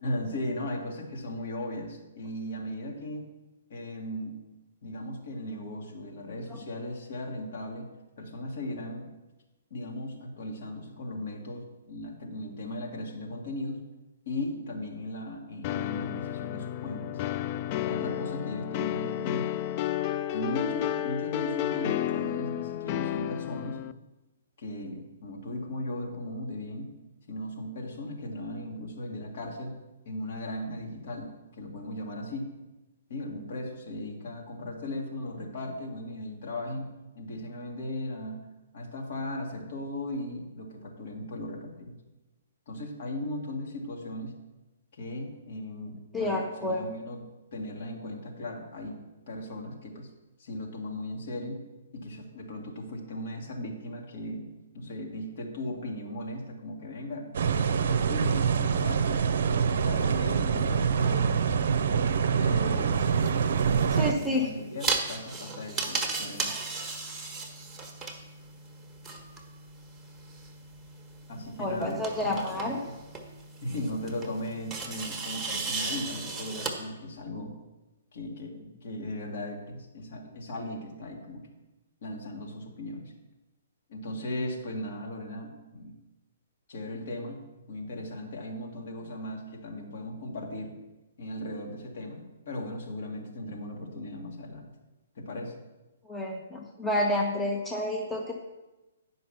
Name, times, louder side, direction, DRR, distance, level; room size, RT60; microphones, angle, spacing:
voice 1, 0.0-3.3 3.7-4.4 4.8-7.9 8.2-9.1 9.7-13.8 14.3-17.2 17.8-19.6 20.3-23.8 24.6-26.9 27.3-29.7 30.1-32.5 33.1-36.9 37.2-38.4 38.7-41.9 42.7-44.3 44.9-49.0 49.3-50.1 50.4-51.6 51.9-54.5 54.7-57.3 57.8-59.4 59.7-61.3 62.4-66.5 71.3-72.7 73.6-77.6 78.1-81.4 82.0-83.1 83.9-85.9 86.7-87.4 87.7-90.7 91.2-94.7 95.2-95.5, left 1 dB, 55° left, 1 dB, 2.2 m, -37 dB
sound 1, 15.6-23.9, left 12 dB, 35° left, 0.3 m, -31 dB
voice 2, 46.1-46.8 63.9-64.5 71.6-72.8 96.1-98.3, left 1 dB, 10° left, 0 dB, 1.1 m, -29 dB
sound 2, 57.3-64.1, right 6 dB, 60° right, 0.6 m, -25 dB
sound 3, 62.9-76.7, right 3 dB, 10° right, 1.4 m, -37 dB
9.6 x 5.5 x 5.8 m, 1.0 s
figure-of-eight pair, 125°, 0 cm